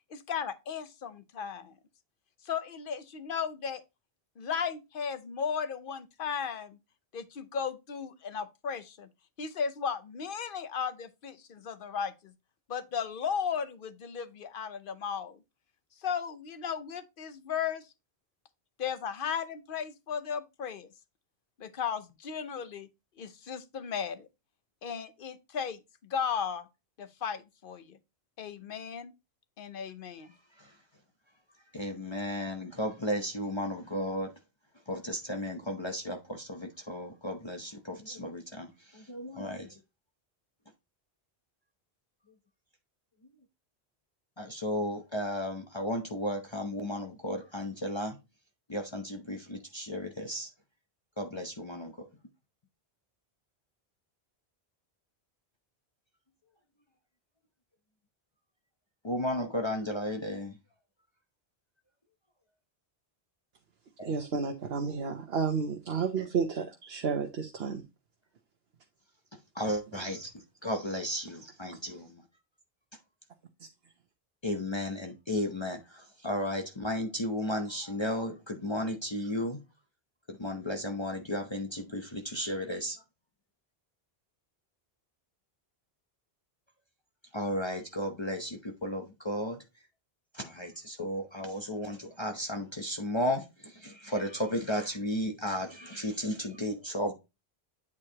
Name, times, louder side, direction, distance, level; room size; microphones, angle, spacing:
voice 1, 0.1-1.7 2.4-3.8 4.4-6.8 7.1-9.1 9.4-12.3 12.7-15.4 16.0-17.9 18.8-20.9 21.6-22.9 23.2-24.3 24.8-26.7 27.0-28.0 28.4-29.1 29.6-30.4, left 7 dB, 60° left, 0.9 m, -35 dB
voice 2, 31.7-34.3 34.9-38.7 38.9-39.8 44.4-48.2 48.7-50.5 51.2-51.9 59.0-60.5 64.0-64.1 69.5-70.3 70.6-72.2 74.4-79.6 80.3-83.0 87.3-89.6 90.3-97.1, left 1 dB, 30° left, 0.8 m, -34 dB
voice 3, 64.0-67.8 71.7-71.8, right 5 dB, 75° right, 1.1 m, -31 dB
8.6 x 4.7 x 2.9 m
omnidirectional pair, 1.0 m